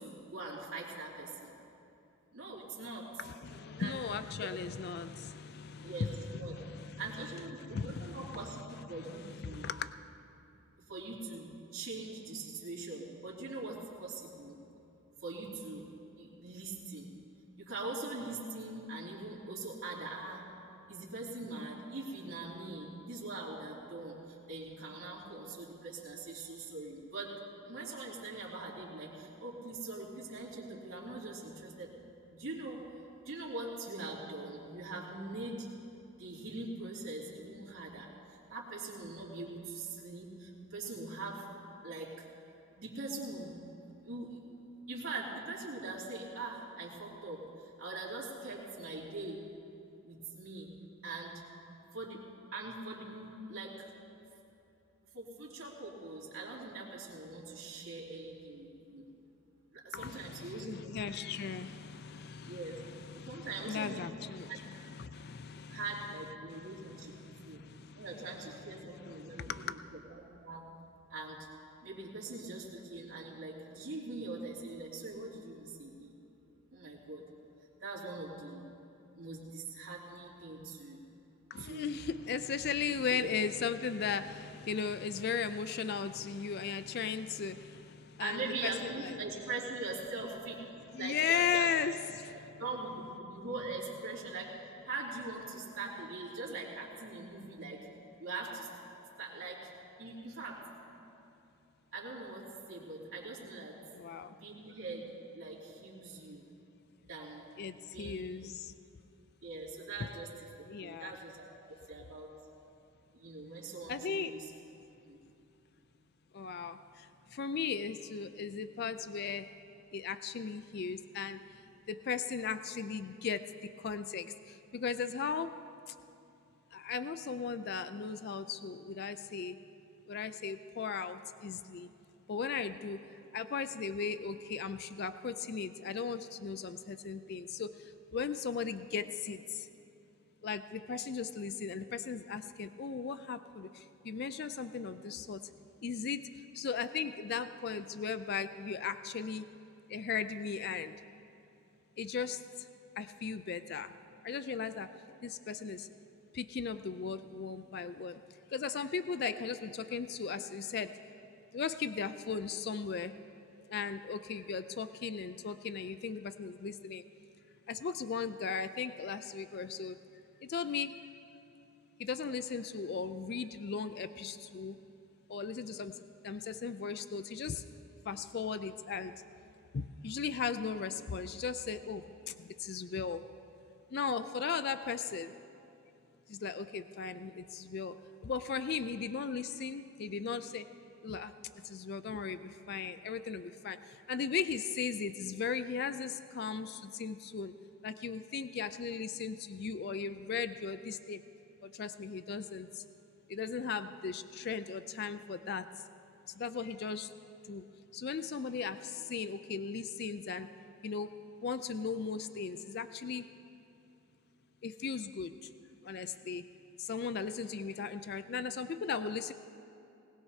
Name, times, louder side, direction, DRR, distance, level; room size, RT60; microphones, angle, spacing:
voice 1, 0.0-1.5 2.3-3.1 3.8-4.0 5.8-6.6 7.0-8.6 8.9-9.7 10.9-14.6 15.2-15.8 16.2-17.1 17.6-20.4 20.9-27.3 27.7-31.9 32.3-32.8 33.2-35.7 36.2-41.4 41.8-42.3 42.8-43.5 44.0-44.4 44.9-49.4 50.0-50.7 51.0-51.3 51.9-52.2 52.5-53.9 55.1-59.1 59.7-60.9 62.4-62.8 63.3-64.0 64.5-64.6 65.7-67.2 67.4-67.6 67.9-69.8 70.1-70.6 71.1-71.4 71.8-76.1 76.7-77.2 77.8-78.6 79.2-81.0 81.6-82.0 82.9-83.3 88.2-90.6 90.9-91.7 92.3-94.5 94.8-97.8 98.2-98.7 99.2-99.7 100.0-100.6 101.9-103.8 104.3-106.4 107.1-107.5 107.9-108.2 109.4-110.3 110.6-111.5 111.9-112.3 113.1-114.5 115.1-115.2, right 3 dB, 70° right, -6 dB, 2.8 m, -42 dB
voice 2, 3.2-7.0 7.6-8.4 8.9-9.9 59.9-65.8 66.4-68.4 68.8-69.8 81.5-89.2 90.9-92.5 103.9-104.3 107.6-108.7 110.7-111.1 113.9-114.3 116.3-116.8 117.3-119.5 119.9-121.4 121.9-125.5 126.7-129.6 130.1-131.9 132.3-133.0 133.3-137.7 138.1-139.7 140.4-145.4 145.8-146.3 146.5-149.5 149.9-150.9 152.0-152.4 153.0-153.9 154.2-154.9 155.2-155.9 156.3-158.2 158.5-160.9 161.5-163.1 163.7-167.0 167.7-170.0 170.5-171.0 172.0-174.8 175.3-175.9 176.2-177.6 178.1-179.1 179.7-182.3 182.6-183.2 183.9-185.3 186.3-187.9 188.2-190.6 191.0-191.3 191.6-193.8 194.1-197.5 197.8-201.2 201.6-202.7 203.3-205.7 206.4-207.1 207.5-207.6 207.9-210.5 210.8-211.1 211.4-213.3 214.6-215.3 215.8-216.4 216.8-219.3, left 6 dB, 50° left, 12 dB, 0.4 m, -37 dB
20.5 x 19.5 x 2.8 m, 2.7 s
head